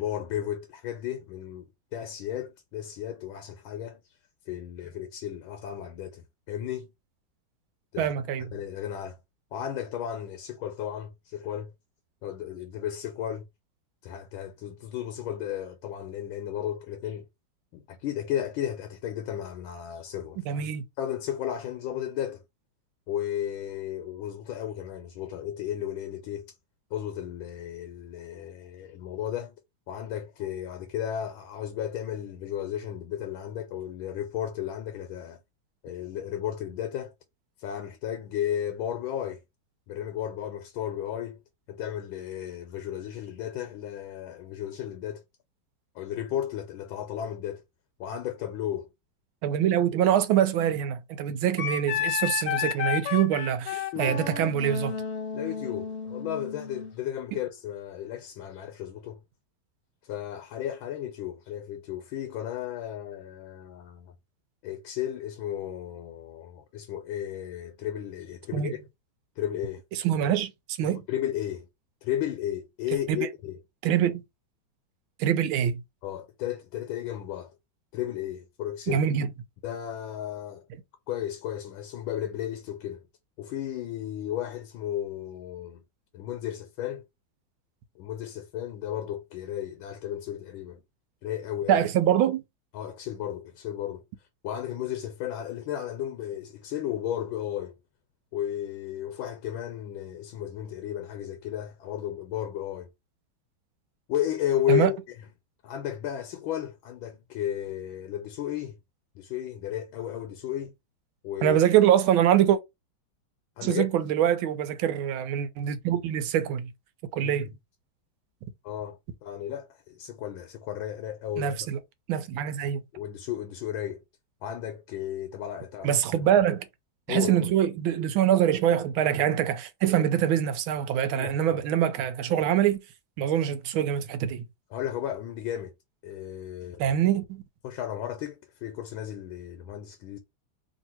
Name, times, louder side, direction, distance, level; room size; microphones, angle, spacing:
voice 1, 0.0-4.1 4.5-6.9 7.9-8.1 8.5-9.2 9.5-11.7 12.2-13.5 14.0-17.3 17.7-20.7 21.0-22.4 23.1-26.5 26.9-29.5 29.9-35.4 35.8-37.1 37.6-39.4 39.9-41.4 41.7-45.2 45.9-47.6 48.0-48.9 53.9-54.2 55.3-59.2 60.0-64.1 64.6-68.8 69.4-69.8 70.8-71.7 72.0-73.6 76.0-77.5 77.9-79.0 79.6-80.6 81.1-83.1 83.4-85.8 86.1-87.0 88.0-90.8 91.2-91.8 92.7-94.0 94.4-97.8 98.3-102.9 104.1-105.2 105.6-108.8 109.1-110.7 111.2-111.6 113.6-113.8 117.2-117.5 118.6-121.6 122.9-124.0 124.4-126.3 127.1-127.5 131.2-131.4 134.7-135.7 136.0-137.0 137.6-140.2, left 11 dB, 90° left, 1.5 m, -34 dB
voice 2, 8.0-8.5 20.5-20.8 49.4-55.0 68.5-68.7 70.0-71.0 73.1-73.3 73.8-74.2 75.2-75.8 78.9-79.3 91.7-92.4 104.7-104.9 111.4-112.6 113.6-116.7 117.1-117.5 121.4-121.8 122.1-122.8 125.8-126.7 127.1-132.8 133.2-134.4 136.8-137.4, right 10 dB, 90° right, 1.5 m, -24 dB
Wind instrument woodwind instrument, 51.6-56.9, left 9 dB, 70° left, 0.6 m, -32 dB
3.3 x 2.7 x 4.2 m
omnidirectional pair, 2.1 m